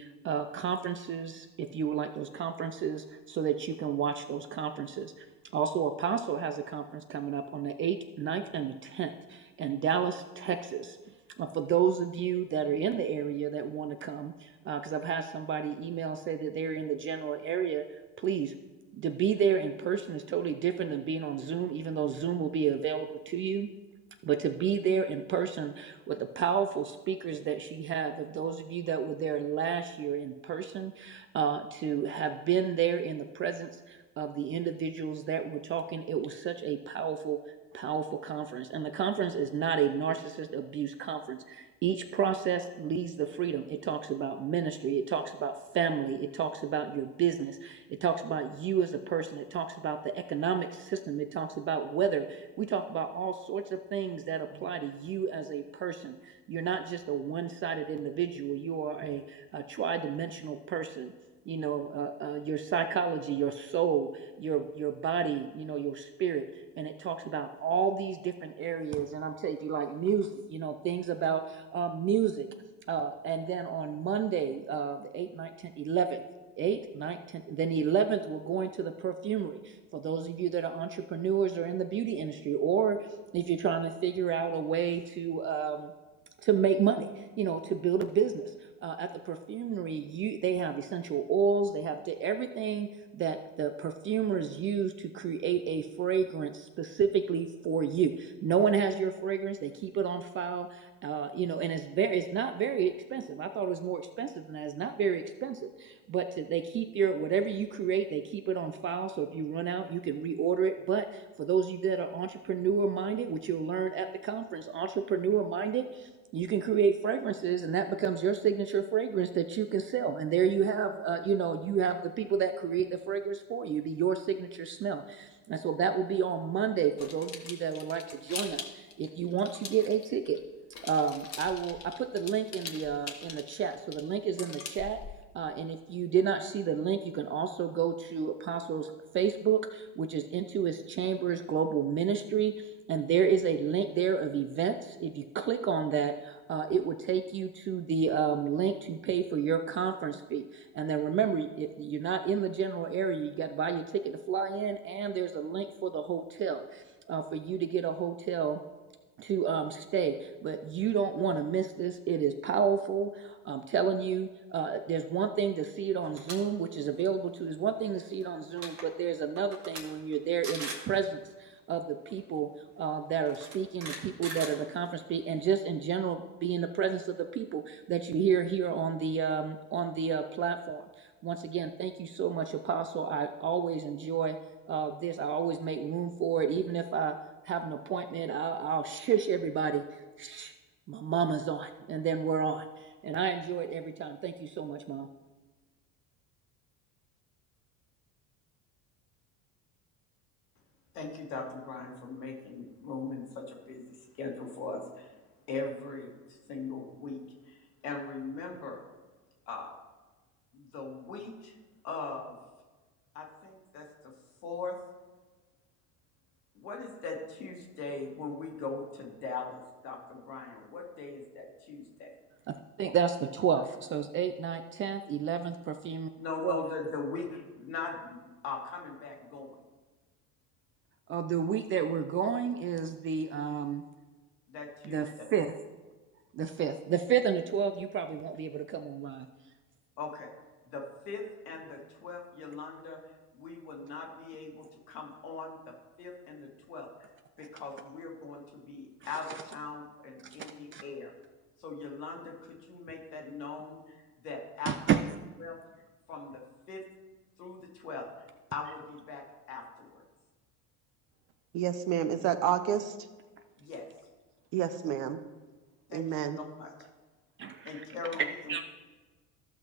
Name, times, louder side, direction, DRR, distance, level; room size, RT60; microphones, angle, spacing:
voice 1, 0.0-5.3 5.5-11.0 11.4-17.8 18.2-18.5 18.9-23.7 24.2-37.4 37.7-61.1 61.5-66.4 66.8-72.5 72.9-76.2 76.6-83.1 83.3-85.9 86.4-88.5 88.8-92.9 93.1-130.4 130.8-135.0 135.3-158.6 159.2-172.5 172.8-184.4 184.7-187.2 187.5-190.5 190.9-195.1 222.5-226.1 226.4-226.6 231.1-233.8 234.8-235.5 236.3-239.3 250.4-250.5 250.7-250.8 254.7-255.0 267.4-267.8 268.5-268.6, right 7 dB, 30° right, 9 dB, 0.3 m, -31 dB
sound 1, 127.0-130.4 130.7-135.2, left 5 dB, 35° left, 1.3 m, -42 dB
sound 2, 166.0-166.4 166.8-167.0 168.2-168.3 168.5-168.8 169.4-169.8 170.1-170.2 170.4-170.9 172.1-172.2 173.3-175.1, right 3 dB, 80° right, 1.8 m, -40 dB
voice 2, 200.9-205.1 205.5-207.2 207.5-208.8 209.5-209.7 210.5-211.6 211.8-212.4 213.1-214.1 214.4-214.8 216.5-222.1 226.2-229.6 234.5-235.0 240.0-240.3 240.7-247.1 247.4-251.1 251.6-254.7 255.4-255.6 256.1-256.4 256.7-256.8 257.4-260.0 263.6-263.8 265.9-266.0 266.4-266.7 267.7-268.6, left 4 dB, 75° left, 0 dB, 2.0 m, -40 dB
voice 3, 261.5-263.0 264.5-265.2 265.9-266.4, right 10 dB, 55° right, 10 dB, 0.9 m, -29 dB
14.5 x 5.9 x 3.0 m, 1.2 s
hypercardioid pair, 75°, 48 cm